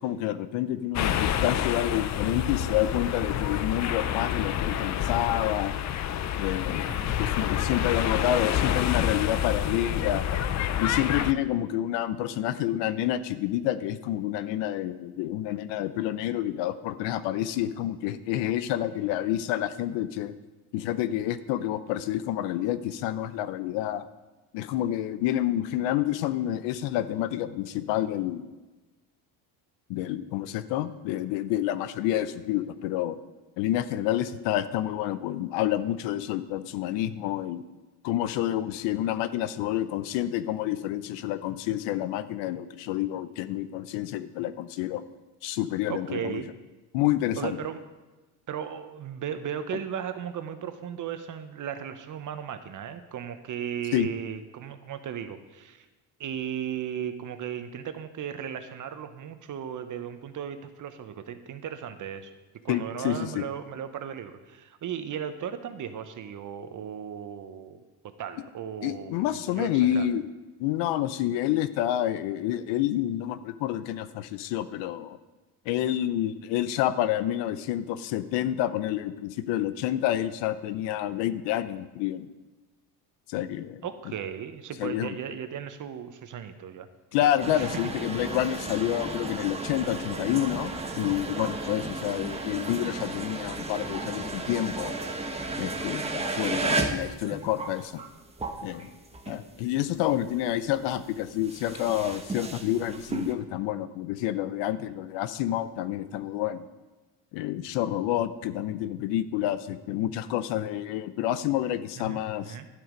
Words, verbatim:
como que de repente tiene un vistazo de algo diferente y se da cuenta de que el mundo es más de lo que él pensaba, de, de, de siempre hay algo raro, siempre hay una realidad paralela, y siempre tiene como que una, un personaje de una nena chiquitita que es como que una nena de, de, una nena de pelo negro que cada dos por tres aparece y es como que es, es ella la que le avisa a la gente, che, fíjate que esto que vos percibís como realidad quizá no es la realidad. Es como que vienen, generalmente son, esa es la temática principal del, del ¿cómo es esto? De, de, de la mayoría de sus libros, pero en líneas generales está, está muy bueno, pues habla mucho de eso, el transhumanismo, el cómo yo, si en una máquina se vuelve consciente, cómo diferencio yo la conciencia de la máquina de lo que yo digo que es mi conciencia y que la considero superior, okay. Entre comillas. Muy interesante. Pero, pero, pero veo que él baja como que muy profundo eso en la relación humano-máquina, ¿eh? Como que, sí. ¿cómo, cómo te digo? Y como que intenta como que relacionarlos mucho desde un punto de vista filosófico. Está interesante eso. Y cuando sí, me, sí, sí, me, leo, me leo un par de libros. Oye, ¿y el autor es tan viejo así o, o, o tal? O, más o menos. Y, no, no, sí, él está, él, él no me recuerdo en qué año falleció, pero él, él ya para mil novecientos setenta, ponerle el principio del ochenta, él ya tenía veinte años, creo. O sea que... Ok, sí, pues ya, ya, ya tiene su, sus añitos ya. Claro, claro, sí, viste que Blade Runner salió creo que en el ochenta, ochenta y uno, y bueno, pues o sea, el, el libro ya tenía un par de años de tiempo, este, fue la historia corta esa. Eh, y eso está bueno, tiene, hay ciertas aplicaciones, ciertos, ciertos libros en ese sentido que están buenos, como te decía, los de antes, los de Asimov también están muy buenos. Eh, Yo Robot, que también tiene películas, este, muchas cosas de... Pero Asimov era quizá más...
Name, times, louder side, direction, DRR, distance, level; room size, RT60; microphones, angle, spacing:
voice 1, 0.0-5.8 6.4-10.2 10.8-20.3 20.7-24.0 24.5-28.5 29.9-33.2 33.6-37.6 38.0-45.0 45.4-46.4 46.9-47.6 53.9-54.1 62.7-63.4 68.8-70.3 70.6-75.2 75.7-82.3 83.3-84.1 84.8-85.1 87.1-94.9 95.6-98.0 98.6-98.9 99.3-106.6 107.3-112.6, left 12 dB, 75° left, 14 dB, 0.8 m, -28 dB
sound 1, 0.9-11.3, left 10 dB, 40° left, 0.6 m, -28 dB
voice 2, 6.9-7.5 45.9-46.5 47.4-47.8 48.5-55.9 56.2-62.3 62.6-67.8 68.2-69.2 69.6-70.1 83.8-86.9 87.2-87.9 112.0-112.7, right 8 dB, 45° right, 9 dB, 1.1 m, -36 dB
sound 2, 87.4-99.7 100.0-103.3, right 2 dB, 15° right, 1.2 m, -34 dB
12.0 x 7.8 x 5.2 m, 1.2 s
cardioid pair, 110°, 44 cm